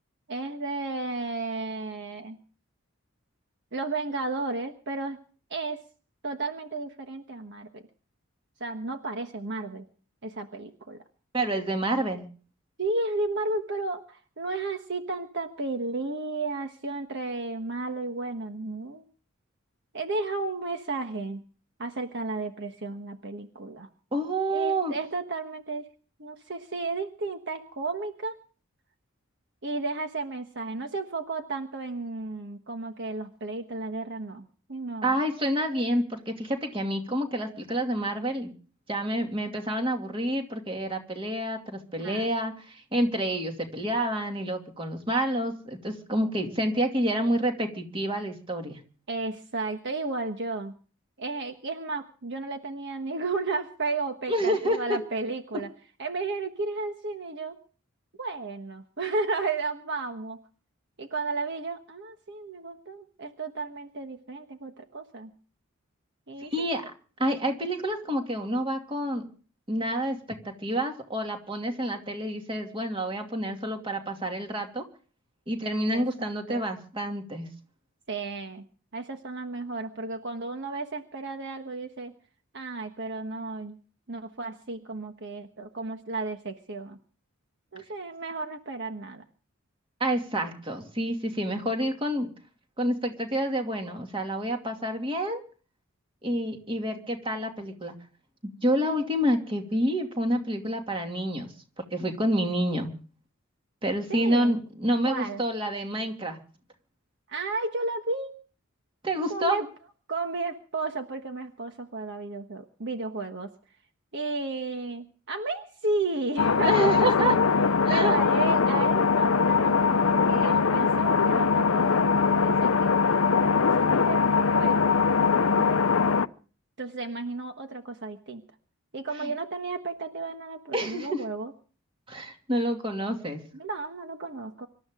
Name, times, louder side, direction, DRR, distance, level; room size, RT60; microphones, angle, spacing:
voice 1, 0.3-2.4 3.7-5.2 5.5-5.8 6.2-7.8 8.6-9.8 10.2-11.0 12.8-19.1 19.9-21.4 21.8-23.9 24.5-25.9 26.2-28.4 29.6-35.2 42.0-42.3 49.1-50.7 51.2-55.7 56.0-57.6 58.2-60.4 61.0-65.3 66.3-66.7 75.9-76.0 76.5-76.6 78.1-78.6 78.9-82.1 82.5-83.8 84.1-87.0 87.7-89.2 104.1-104.6 105.0-105.4 107.3-108.4 109.3-109.7 110.1-113.5 114.1-117.4 117.9-122.9 123.4-125.8 126.8-128.4 128.9-131.5 133.5-134.7, right 3 dB, 55° right, 6 dB, 1.3 m, -33 dB
voice 2, 11.3-12.3 24.1-24.9 35.0-38.5 38.9-48.8 54.3-55.0 66.4-66.9 67.2-69.3 69.7-74.9 75.5-77.5 90.0-92.3 92.8-95.4 96.2-97.9 98.6-101.5 101.8-102.9 103.8-106.4 109.0-109.6 116.6-117.3 117.9-118.1 129.2-129.3 130.7-131.2 132.1-133.4, right 1 dB, 25° right, 3 dB, 2.5 m, -28 dB
sound 1, 116.4-126.3, left 5 dB, 75° left, 0.7 m, -22 dB
25.5 x 13.0 x 3.7 m, 0.40 s
head